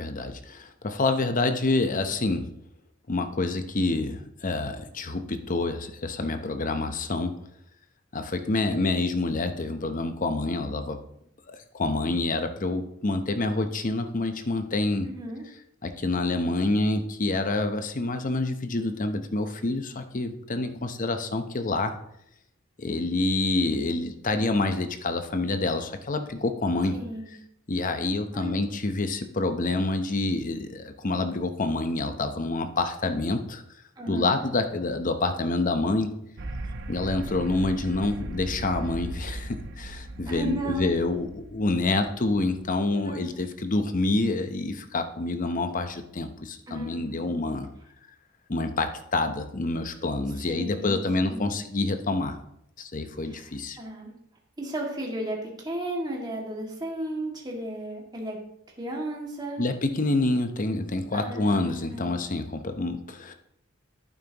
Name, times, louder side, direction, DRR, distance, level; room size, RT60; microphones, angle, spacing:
voice 1, 0.0-2.5 3.1-7.4 8.1-11.0 11.5-15.1 15.8-21.9 22.8-27.0 27.7-33.6 34.1-36.1 36.9-47.7 48.5-52.4 52.8-53.8 59.6-63.3, left 2 dB, 40° left, 8 dB, 0.8 m, -27 dB
voice 2, 15.0-15.4 26.9-27.3 28.3-28.6 34.0-34.4 40.3-40.9 43.0-43.3 46.7-47.6 50.4-51.8 53.3-53.5 53.8-54.1 54.6-58.4 58.8-59.7 61.1-62.1, right 1 dB, 20° right, -1 dB, 2.1 m, -35 dB
sound 1, 36.4-42.9, right 2 dB, 65° right, 0.8 m, -38 dB
11.0 x 9.1 x 3.0 m, 0.74 s
head